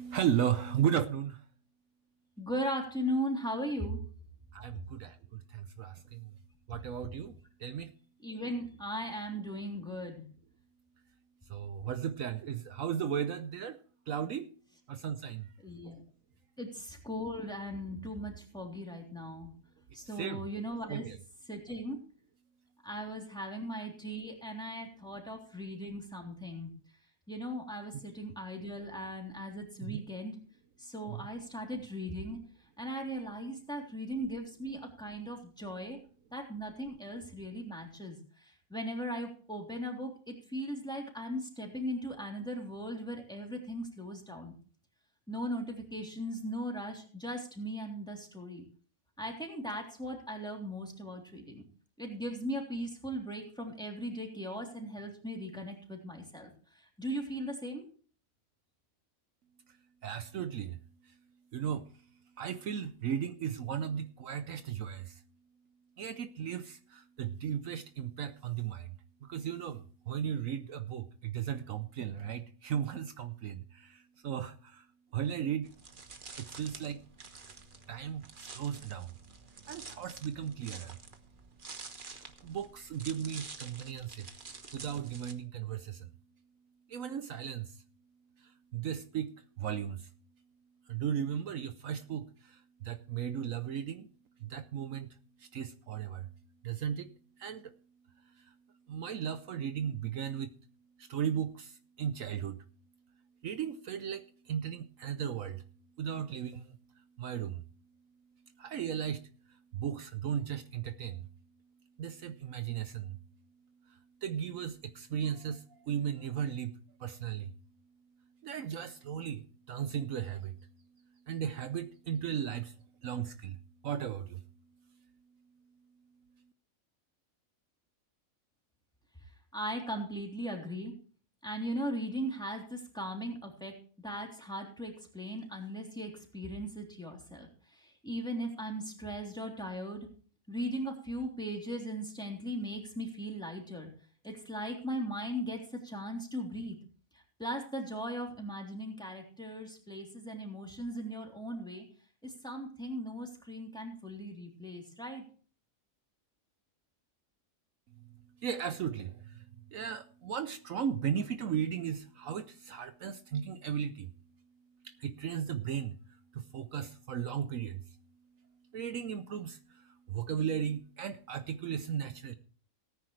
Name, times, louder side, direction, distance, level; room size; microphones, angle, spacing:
voice 1, 0.0-1.4 4.5-6.3 6.7-7.9 11.5-13.8 14.1-14.5 14.9-15.5 15.8-15.9 20.2-20.5 20.9-21.2 29.8-30.0 31.1-31.3 60.0-61.1 61.5-62.0 62.4-65.2 66.0-68.9 69.2-74.9 75.1-75.7 76.4-77.0 77.9-79.1 79.7-81.0 82.1-84.3 84.7-86.1 86.9-87.8 88.4-90.1 90.9-94.1 94.4-96.3 96.6-97.1 97.4-97.8 98.4-98.5 98.9-100.5 101.0-102.6 103.4-105.6 106.0-106.7 107.2-107.6 108.6-109.3 109.7-111.3 112.0-113.2 113.9-117.5 118.4-120.6 121.3-123.6 123.8-124.4 158.4-164.1 164.8-166.0 166.3-168.0 168.7-172.3, right 9 dB, 70° right, 1.1 m, -36 dB
voice 2, 2.4-4.0 8.2-10.2 15.6-16.0 16.6-19.5 19.9-21.1 21.5-22.0 22.8-26.7 27.3-30.3 30.8-32.4 32.8-36.0 36.3-44.5 45.3-48.6 49.2-51.6 52.0-57.9 129.5-130.9 131.4-133.7 134.0-140.1 140.5-143.9 144.2-146.7 147.1-151.8 152.2-155.2, equal, 5° left, 3.2 m, -38 dB
sound 1, 75.6-85.3, right 4 dB, 40° right, 1.3 m, -49 dB
18.0 x 10.0 x 3.2 m
omnidirectional pair, 1.5 m